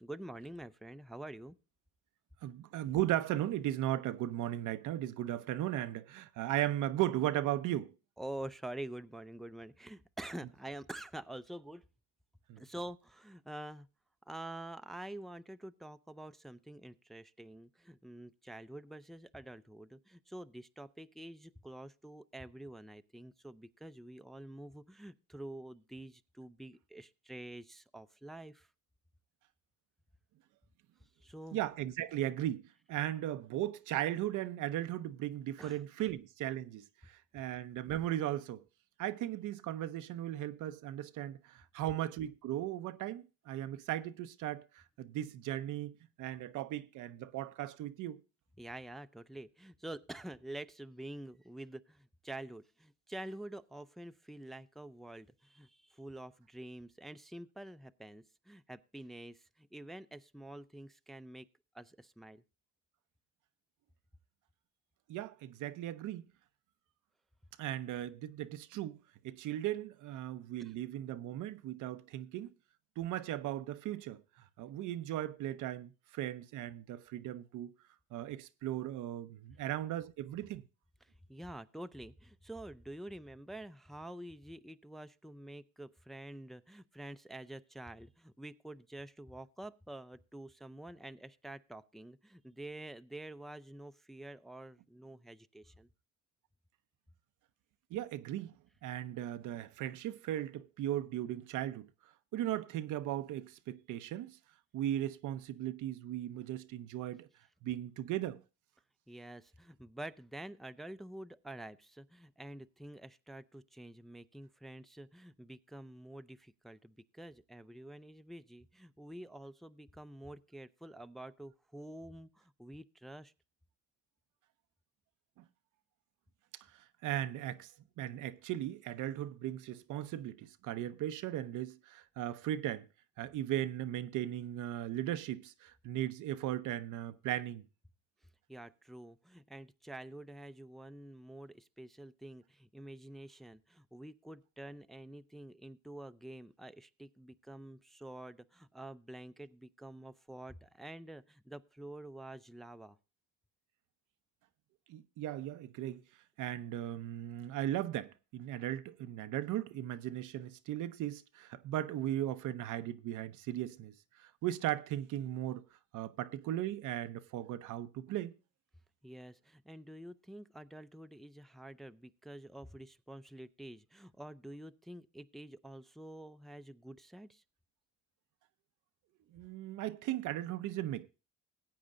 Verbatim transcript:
Good morning, my friend. How are you? Uh, g- uh, good afternoon. It is not a good morning right now. It is good afternoon, and uh, I am uh, good. What about you? Oh, sorry. Good morning. Good morning. I am also good. Hmm. So, uh, uh, I wanted to talk about something interesting, um, childhood versus adulthood. So, this topic is close to everyone, I think. So, because we all move through these two big stages of life. So, Yeah, exactly. Agree. And uh, both childhood and adulthood bring different feelings, challenges, and uh, memories also. I think this conversation will help us understand how much we grow over time. I am excited to start uh, this journey and uh, topic and the podcast with you. yeah, yeah, totally. So let's begin with childhood. Childhood often feel like a world full of dreams and simple happens happiness. Even a small things can make us smile. Yeah, exactly. Agree. And uh, th- that is true. A children uh, will live in the moment without thinking too much about the future. Uh, we enjoy playtime, friends, and the freedom to uh, explore uh, around us everything. Yeah, totally. So, do you remember how easy it was to make a friend friends as a child? We could just walk up uh, to someone and start talking. There, there was no fear or no hesitation. Yeah, agree. And uh, the friendship felt pure during childhood. We do not think about expectations, we responsibilities. We just enjoyed being together. Yes, but then adulthood arrives and things start to change, making friends become more difficult because everyone is busy. We also become more careful about whom we trust. and ex- and actually adulthood brings responsibilities, career pressure, and less uh, free time. Uh, even maintaining uh, leaderships needs effort and uh, planning. Yeah, true. And childhood has one more special thing, imagination. We could turn anything into a game. A stick become sword, a blanket become a fort, and uh, the floor was lava. Y- yeah, yeah, agree. And um, I love that in adult in adulthood imagination still exists, but we often hide it behind seriousness. We start thinking more uh, particularly and forgot how to play. Yes, and do you think adulthood is harder because of responsibilities, or do you think it is also has good sides? Mm, I think adulthood is a mix.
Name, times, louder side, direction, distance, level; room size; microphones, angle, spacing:
voice 1, 0.0-1.6 8.2-11.8 12.6-13.9 14.3-28.7 31.2-31.6 35.6-36.1 48.6-61.5 61.7-62.4 70.6-70.7 81.0-95.9 109.1-123.3 138.5-153.0 169.0-177.4, right 1 dB, ahead, 0.4 m, -48 dB
voice 2, 2.4-7.9 12.5-12.6 31.5-32.6 32.9-38.6 39.0-48.2 65.1-66.2 67.6-69.0 69.2-72.5 73.0-74.2 74.6-77.7 78.1-80.6 97.9-98.6 98.8-101.9 102.3-104.4 104.7-107.3 107.6-108.4 125.4-125.5 127.0-127.7 128.0-132.9 133.2-137.6 154.9-156.0 156.4-163.9 164.2-165.6 165.9-168.3 179.3-181.1, right 13 dB, 85° right, 0.7 m, -37 dB
17.5 x 8.6 x 2.5 m
cardioid pair, 90°, 30 cm